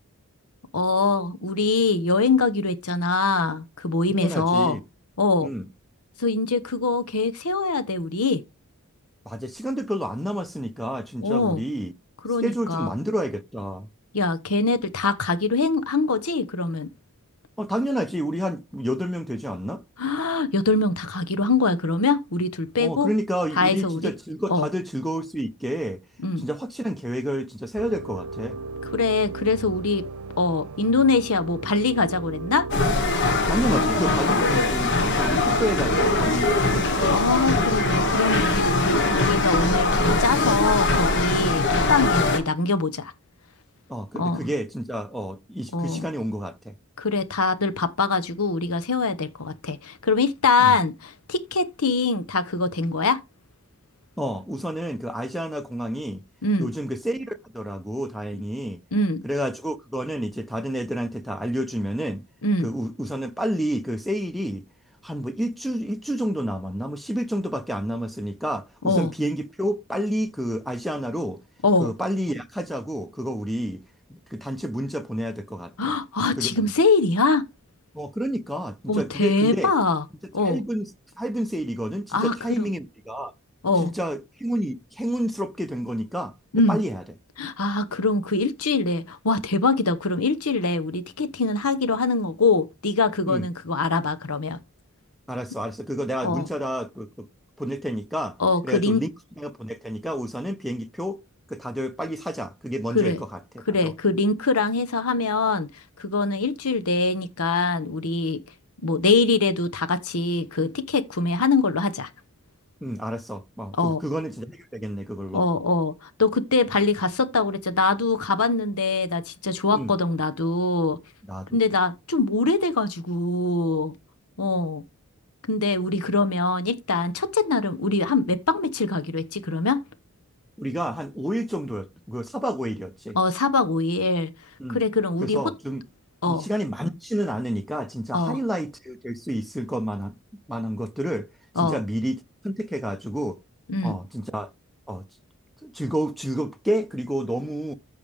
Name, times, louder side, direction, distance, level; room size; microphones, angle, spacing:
voice 1, 0.7-4.8 5.2-5.5 6.2-8.4 11.2-11.6 12.2-12.9 14.1-16.9 20.0-23.1 23.6-24.1 24.5-24.7 26.2-26.5 28.9-30.0 30.4-32.7 37.1-43.1 44.1-44.5 45.7-46.0 47.0-53.2 56.4-56.7 58.9-59.2 62.4-62.7 68.8-69.1 71.6-71.9 75.8-77.4 78.9-80.0 80.3-80.6 82.1-82.7 83.6-83.9 86.5-86.8 87.4-94.6 96.2-96.5 98.4-99.0 102.9-103.2 103.7-105.7 106.0-108.4 108.8-112.1 113.8-114.0 115.3-115.9 116.2-121.0 121.5-123.9 124.4-124.8 125.5-129.8 133.1-134.3 134.7-135.4 136.2-136.5 138.1-138.4 141.6-141.8 143.7-144.0, left 3 dB, 80° left, 1.1 m, -23 dB
voice 2, 4.1-4.8 5.4-5.7 9.3-11.9 12.4-13.9 17.6-19.8 22.8-26.0 26.4-28.6 33.5-37.1 43.9-46.7 50.6-50.7 54.2-56.2 56.6-58.8 59.2-62.2 62.6-64.6 65.0-71.4 71.8-73.8 74.1-75.9 76.4-76.7 77.9-79.7 80.4-80.9 81.2-83.3 83.8-86.3 86.7-87.0 93.3-93.5 95.3-97.3 97.6-98.4 98.6-99.1 99.4-101.2 101.5-103.9 112.8-115.4 119.7-119.9 121.3-121.6 130.6-133.2 134.6-134.8 135.2-135.8 136.3-140.2 140.5-141.3 141.6-143.4 143.8-144.5 144.9-145.0 145.6-147.7, equal, ahead, 0.6 m, -29 dB
sound 1, 27.8-39.7, right 3 dB, 85° right, 0.9 m, -35 dB
sound 2, 32.7-42.4, left 3 dB, 55° left, 1.6 m, -22 dB
14.0 x 4.9 x 3.5 m
head